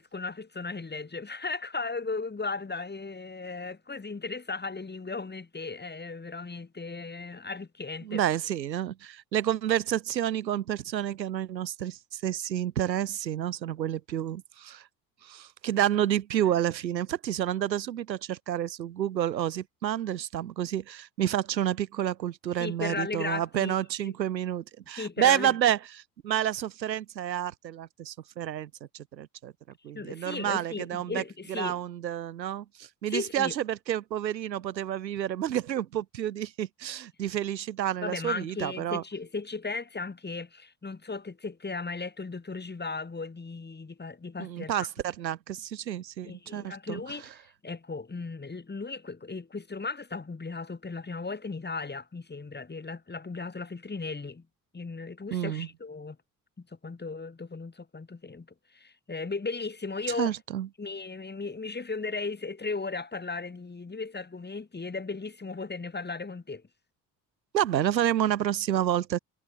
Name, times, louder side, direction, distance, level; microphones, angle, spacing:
voice 1, 0.0-8.2 22.6-24.1 25.0-25.5 29.9-31.8 33.1-33.5 38.0-44.9 46.2-54.5 54.7-56.2 56.6-58.5 58.7-60.3 60.8-66.6, left 4 dB, 20° left, 2.5 m, -36 dB
voice 2, 8.0-14.9 15.2-25.8 26.2-29.5 29.8-31.2 31.5-39.0 44.4-47.0 55.3-55.7 60.2-60.7 67.5-69.2, right 11 dB, 90° right, 0.9 m, -29 dB
figure-of-eight pair, 45°, 50 cm